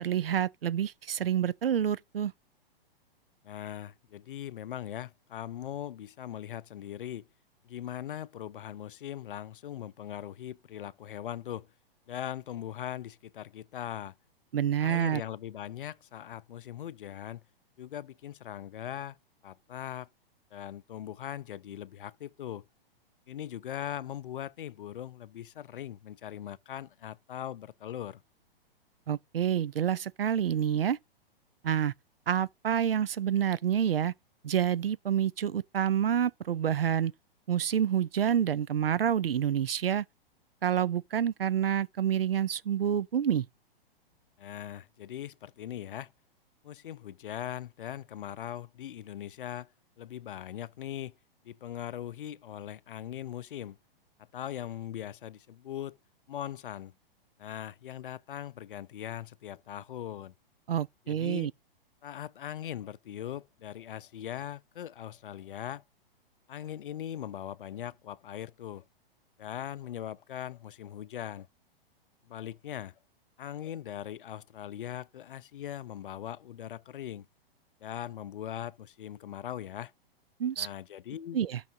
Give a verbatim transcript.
terlihat lebih sering bertelur tuh. Nah, jadi memang ya, kamu bisa melihat sendiri gimana perubahan musim langsung mempengaruhi perilaku hewan tuh dan tumbuhan di sekitar kita. Air Benar. yang lebih banyak saat musim hujan juga bikin serangga, katak, dan tumbuhan jadi lebih aktif tuh. Ini juga membuat nih burung lebih sering mencari makan atau bertelur. Oke, jelas sekali ini ya. Nah, apa yang sebenarnya ya jadi pemicu utama perubahan musim hujan dan kemarau di Indonesia kalau bukan karena kemiringan sumbu bumi? Nah, jadi seperti ini ya. Musim hujan dan kemarau di Indonesia lebih banyak nih dipengaruhi oleh angin musim atau yang biasa disebut monsan. Nah, yang datang bergantian setiap tahun. Oke, Jadi, saat angin bertiup dari Asia ke Australia, angin ini membawa banyak uap air tuh dan menyebabkan musim hujan. Sebaliknya, angin dari Australia ke Asia membawa udara kering dan membuat musim kemarau ya. hmm, Nah, jadi seperti itu ya.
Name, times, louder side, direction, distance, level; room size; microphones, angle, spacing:
voice 1, 0.0-2.3 14.5-15.2 29.1-31.0 31.6-31.9 32.3-34.1 34.4-37.1 37.5-40.0 40.6-43.5 60.7-61.5 80.4-80.7 81.3-81.6, right 9 dB, 75° right, 0.6 m, -28 dB
voice 2, 3.4-7.3 7.6-11.7 12.1-14.1 14.8-17.4 17.8-19.2 19.4-20.1 20.5-22.7 23.3-28.2 44.4-46.1 46.6-49.7 50.0-51.1 51.4-53.8 54.2-56.0 56.3-56.9 57.4-60.3 61.1-61.5 62.0-65.8 66.5-68.9 69.4-71.5 72.3-72.9 73.4-77.3 77.8-79.9 80.6-81.4, left 11 dB, 60° left, 0.6 m, -40 dB
13.0 x 5.7 x 3.6 m
figure-of-eight pair, 110°, 29 cm